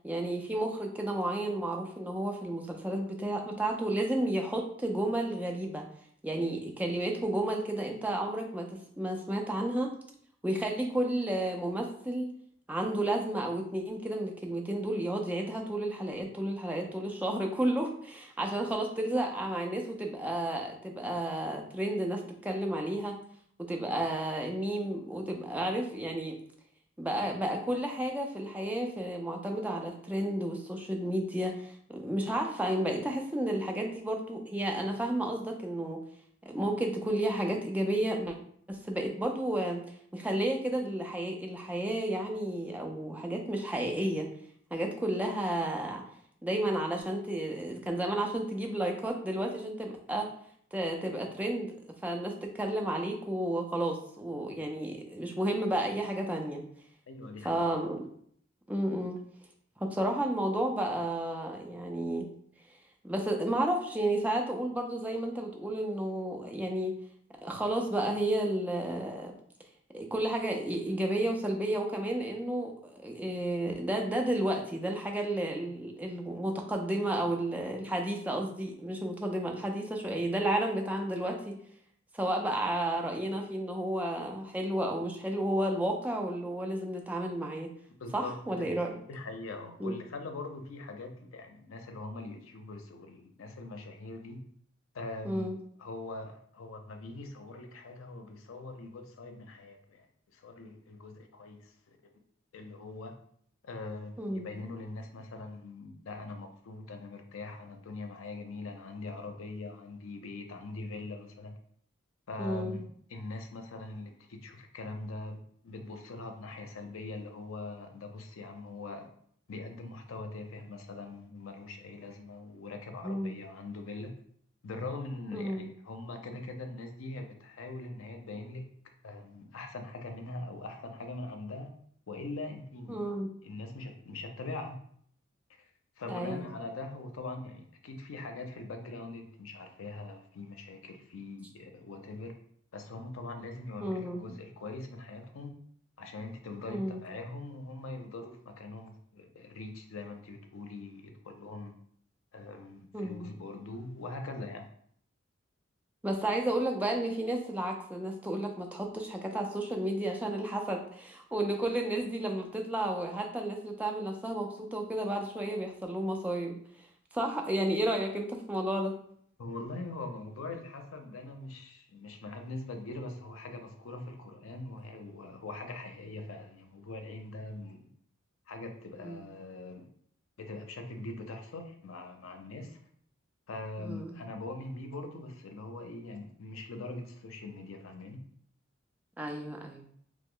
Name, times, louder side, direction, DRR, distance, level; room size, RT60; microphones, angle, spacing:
voice 1, 0.0-5.8 6.2-9.9 10.4-12.3 12.7-23.1 23.7-26.3 27.0-36.0 36.4-38.4 38.7-39.8 40.1-44.3 44.7-46.0 46.4-50.3 50.7-56.6 57.4-58.0 58.7-59.2 59.8-62.3 63.0-66.9 67.4-69.3 69.9-81.5 82.1-87.7 88.1-89.0 89.8-90.0 95.2-95.5 104.2-104.5 112.4-112.8 123.0-123.4 125.3-125.7 132.9-133.3 136.1-136.4 143.8-144.2 146.7-147.0 152.9-153.3 156.0-166.6 167.1-168.9 179.0-179.3 183.8-184.1 189.2-189.8, right 1 dB, 5° right, 1 dB, 0.4 m, -32 dB
voice 2, 57.1-57.7 88.0-88.7 89.1-94.4 94.9-95.5 95.8-102.0 102.5-103.2 103.6-111.5 112.3-119.1 119.5-124.1 124.6-128.6 129.0-131.7 132.1-133.1 133.4-134.8 135.6-135.7 136.0-142.4 142.7-145.5 146.0-151.8 152.3-154.7 169.4-177.9 178.5-179.9 180.4-182.8 183.5-188.2, left 2 dB, 90° left, 5 dB, 0.5 m, -42 dB
3.0 x 2.0 x 3.7 m, 0.63 s
head